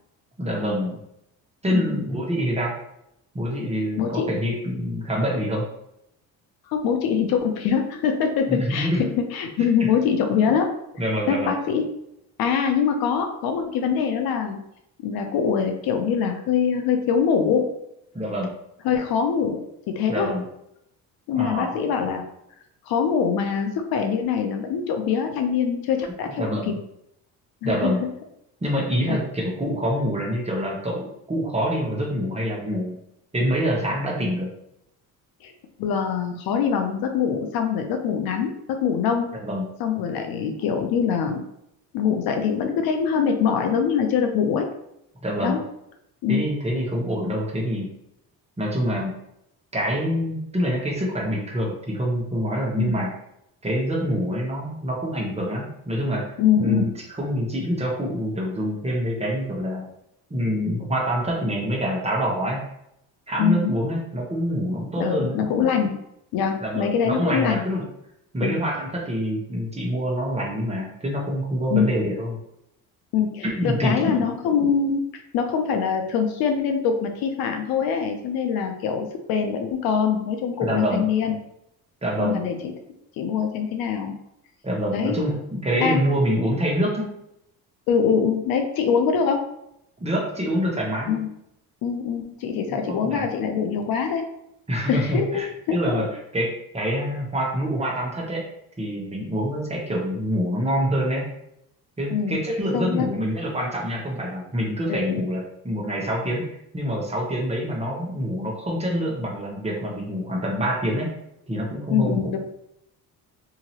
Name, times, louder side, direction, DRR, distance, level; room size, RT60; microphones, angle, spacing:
voice 1, 0.4-1.0 1.6-2.7 3.3-5.6 8.5-9.0 11.0-11.5 18.1-18.5 20.1-20.4 21.3-21.7 26.4-26.8 27.6-28.0 28.6-33.0 33.3-34.5 39.4-39.6 45.2-45.6 46.3-47.9 48.6-49.1 49.7-53.1 53.6-56.2 56.6-56.9 57.2-59.9 60.3-62.6 63.3-65.4 66.6-67.8 68.3-72.3 73.4-74.2 80.6-81.0 82.0-82.4 84.6-87.0 90.0-91.1 92.7-93.2 94.7-95.5 95.7-96.0 96.3-96.5 96.7-98.4 98.8-101.2 102.0-111.1 111.5-112.2, equal, 15° right, -2 dB, 1.0 m, -26 dB
voice 2, 4.0-4.3 6.7-10.8 11.3-11.9 12.4-14.6 15.0-17.7 18.8-19.6 19.9-20.3 21.3-22.3 22.9-26.7 27.6-28.1 29.1-29.2 35.4-35.5 35.8-39.3 39.8-41.4 41.9-44.7 45.4-45.6 46.2-46.4 52.8-53.0 56.4-56.9 63.4-63.7 65.0-66.0 66.3-67.6 68.4-68.6 71.7-71.9 73.1-81.4 82.2-82.7 83.2-84.1 84.9-85.3 85.8-86.1 87.9-89.4 91.1-91.3 91.8-94.2 94.9-95.4 95.7-96.0 102.1-102.4 102.7-103.1 104.9-105.2 111.9-112.4, left 7 dB, 70° left, 5 dB, 0.6 m, -23 dB
2.8 x 2.6 x 2.9 m, 0.79 s
cardioid pair, 90°, 38 cm